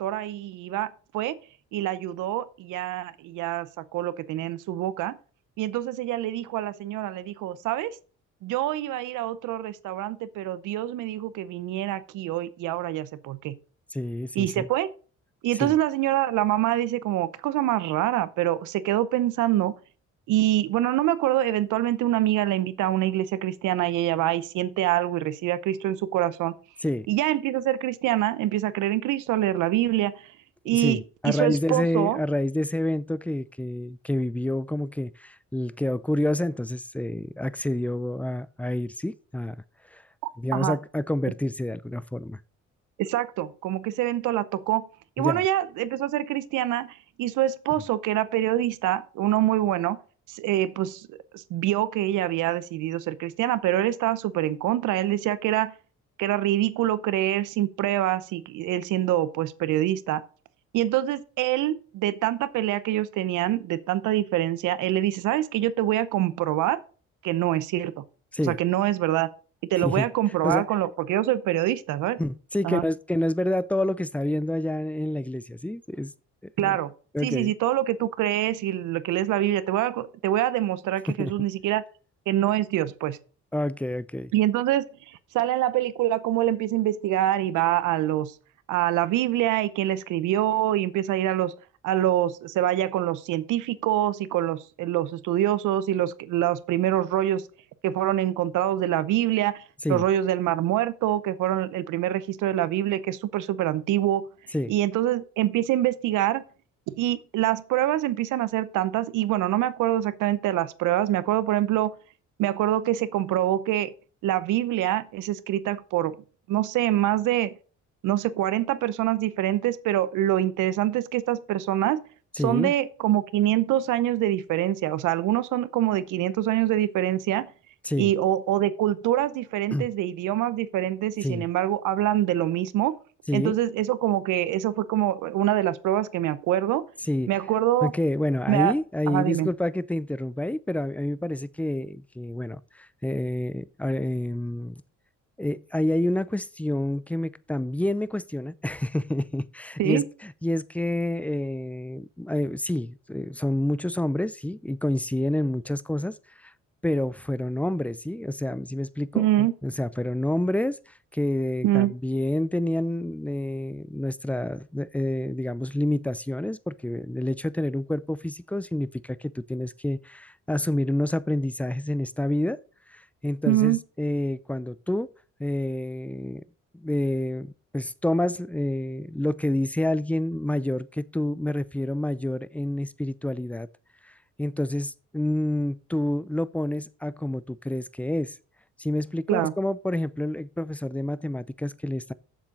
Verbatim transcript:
doctor ahí iba, fue y la ayudó y ya, y ya sacó lo que tenía en su boca. Y entonces ella le dijo a la señora, le dijo, ¿sabes? Yo iba a ir a otro restaurante, pero Dios me dijo que viniera aquí hoy y ahora ya sé por qué. Sí, sí, y sí. se fue. Y entonces sí. la señora, la mamá dice como, qué cosa más rara, pero se quedó pensando y, bueno, no me acuerdo, eventualmente una amiga la invita a una iglesia cristiana y ella va y siente algo y recibe a Cristo en su corazón. Sí. Y ya empieza a ser cristiana, empieza a creer en Cristo, a leer la Biblia. Y, sí. a, y raíz su esposo, de ese, a raíz de ese evento que, que, que vivió, como que quedó curiosa, entonces eh, accedió a, a ir, ¿sí? A, digamos, a, a convertirse de alguna forma. Exacto, como que ese evento la tocó. Y ya. bueno, ella empezó a ser cristiana y su esposo, que era periodista, uno muy bueno, eh, pues vio que ella había decidido ser cristiana, pero él estaba súper en contra. Él decía que era, que era ridículo creer sin pruebas y él siendo pues periodista. Y entonces él, de tanta pelea que ellos tenían, de tanta diferencia, él le dice, ¿sabes qué? Yo te voy a comprobar que no es cierto. Sí. O sea, que no es verdad. Y te lo voy a comprobar o sea, con lo, porque yo soy periodista, ¿sabes? Sí, que no, es, que no es verdad todo lo que está viendo allá en la iglesia, ¿sí? Es, claro, okay. sí, sí, sí, todo lo que tú crees y lo que lees la Biblia, te voy a, te voy a demostrar que Jesús ni siquiera, que no es Dios, pues. Ok, ok. Y entonces sale en la película cómo él empieza a investigar y va a los, a la Biblia y quién la escribió y empieza a ir a los, a los, se vaya con los científicos y con los, los estudiosos y los, los primeros rollos que fueron encontrados de la Biblia, sí. los rollos del Mar Muerto, que fueron el primer registro de la Biblia, que es súper, súper antiguo. Sí. Y entonces empieza a investigar y las pruebas empiezan a ser tantas. Y bueno, no me acuerdo exactamente de las pruebas. Me acuerdo, por ejemplo, me acuerdo que se comprobó que la Biblia es escrita por, no sé, más de, no sé, cuarenta personas diferentes, pero lo interesante es que estas personas sí. son de como quinientos años de diferencia. O sea, algunos son como de quinientos años de diferencia. Sí. Y, o, o de culturas diferentes, de idiomas diferentes y sí. sin embargo hablan de lo mismo. Sí. Entonces eso como que, eso fue como una de las pruebas que me acuerdo. Sí. Me acuerdo... Okay, bueno, ahí, ahí ah, disculpa dime. que te interrumpa ahí, pero a mí, a mí me parece que, que bueno, eh, eh, eh, ahí hay una cuestión que me, también me cuestiona. ¿Sí? y, es, y es que, eh, eh, sí, son muchos hombres, sí, y coinciden en muchas cosas, pero fueron hombres, ¿sí? O sea, ¿sí me explico? Mm. O sea, fueron hombres que mm. también tenían eh, nuestras, eh, digamos, limitaciones, porque el hecho de tener un cuerpo físico significa que tú tienes que asumir unos aprendizajes en esta vida. Entonces, mm. eh, cuando tú eh, eh, pues tomas eh, lo que dice alguien mayor que tú, me refiero mayor en espiritualidad, entonces mmm, tú lo pones a como tú crees que es. ¿Sí me explico? Claro. Es como, por ejemplo, el, el profesor de matemáticas que le está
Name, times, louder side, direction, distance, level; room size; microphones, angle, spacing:
voice 1, 0.0-1.3 1.7-5.2 5.6-8.0 8.4-13.6 14.3-14.9 15.4-19.7 20.3-26.5 27.1-30.3 30.6-32.2 40.5-40.8 43.0-44.9 45.2-50.0 50.3-55.7 56.2-60.2 60.7-66.8 67.2-68.0 68.4-69.3 69.7-72.2 72.6-72.8 76.6-76.9 77.2-81.8 82.3-83.2 84.3-88.3 88.7-91.5 91.8-97.5 97.8-99.6 99.9-104.3 104.7-106.4 106.9-111.9 112.4-113.9 114.2-116.2 116.5-117.5 118.0-122.0 122.3-127.5 128.0-132.9 133.3-136.8 137.3-137.9 138.5-138.7 139.1-139.5 149.8-150.0 159.1-159.5 161.6-161.9 173.5-173.8 189.3-189.5, right 13 dB, 90° right, 0.8 m, -25 dB
voice 2, 13.9-14.7 15.6-15.7 26.8-27.1 30.8-39.6 39.9-40.0 40.4-42.4 45.2-45.4 68.3-68.6 69.8-70.1 70.4-70.6 72.2-76.1 76.6-76.8 77.1-77.5 81.1-81.3 83.5-84.3 99.8-100.0 104.5-104.7 122.3-122.7 127.8-128.1 129.7-129.9 131.2-131.4 133.3-133.6 137.0-137.3 137.8-144.7 145.4-156.5 156.8-172.6 172.9-175.1 175.4-176.4 176.7-183.7 184.0-188.4 188.8-192.1, left 1 dB, 5° left, 0.5 m, -28 dB
7.3 x 7.3 x 5.3 m
cardioid pair, 90°, 30 cm